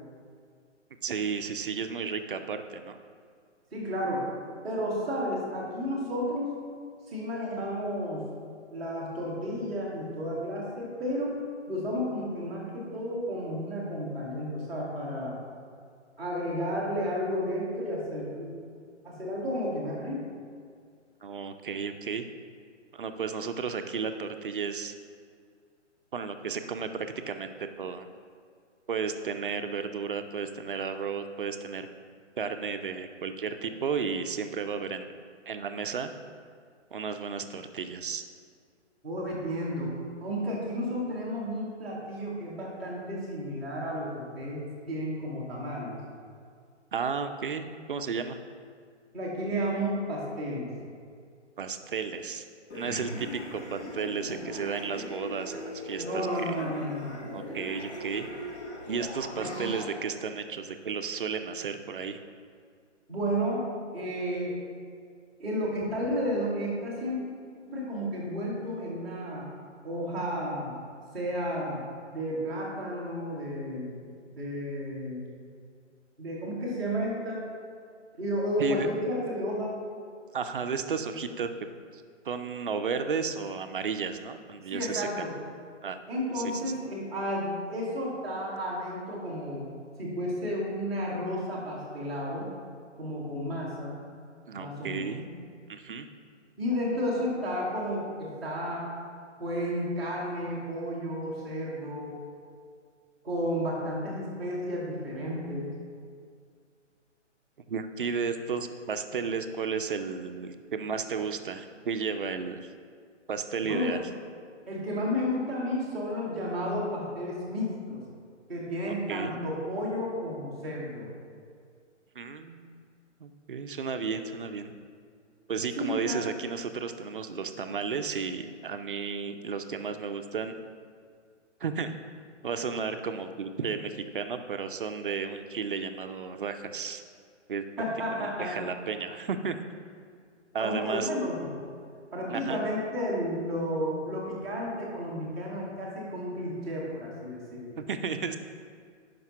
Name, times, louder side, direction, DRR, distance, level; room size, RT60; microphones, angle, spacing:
voice 1, 1.0-3.0 21.2-22.3 22.9-24.9 26.1-27.5 27.8-28.1 28.9-31.9 32.4-35.1 35.5-36.1 36.9-38.2 46.9-48.4 51.6-52.4 52.7-56.5 57.3-58.3 58.9-62.2 78.6-78.9 80.3-81.5 81.9-85.1 85.8-86.0 86.3-86.7 94.5-95.2 95.7-96.1 107.7-112.6 113.3-114.0 118.9-119.3 122.2-122.8 123.2-124.8 125.5-130.6 131.6-132.0 132.4-137.0 137.5-137.8 138.1-139.6 140.5-141.1 142.3-142.6 147.8-148.4, right 5 dB, 45° right, 8 dB, 0.5 m, -33 dB
voice 2, 3.7-4.3 4.6-6.5 7.1-8.3 8.7-11.4 11.7-15.4 16.2-18.5 19.0-20.3 39.0-39.9 40.2-46.0 49.1-50.7 56.0-57.2 59.4-59.7 63.1-63.6 63.9-64.6 65.4-67.2 67.7-69.5 69.8-70.7 71.1-71.8 72.1-73.9 74.3-75.2 76.2-77.4 78.2-79.8 84.7-85.3 86.1-89.7 90.0-92.5 93.0-94.0 94.6-95.3 96.6-98.9 99.4-102.2 103.2-105.7 113.6-114.0 114.7-118.0 118.5-121.1 125.8-126.2 137.8-138.6 140.6-141.5 142.1-147.8, equal, ahead, -14 dB, 0.5 m, -32 dB
sound 1, 52.7-59.9, left 1 dB, 60° left, 1.3 m, -40 dB
11.0 x 5.2 x 2.9 m, 2.1 s
figure-of-eight pair, 135°, 37 cm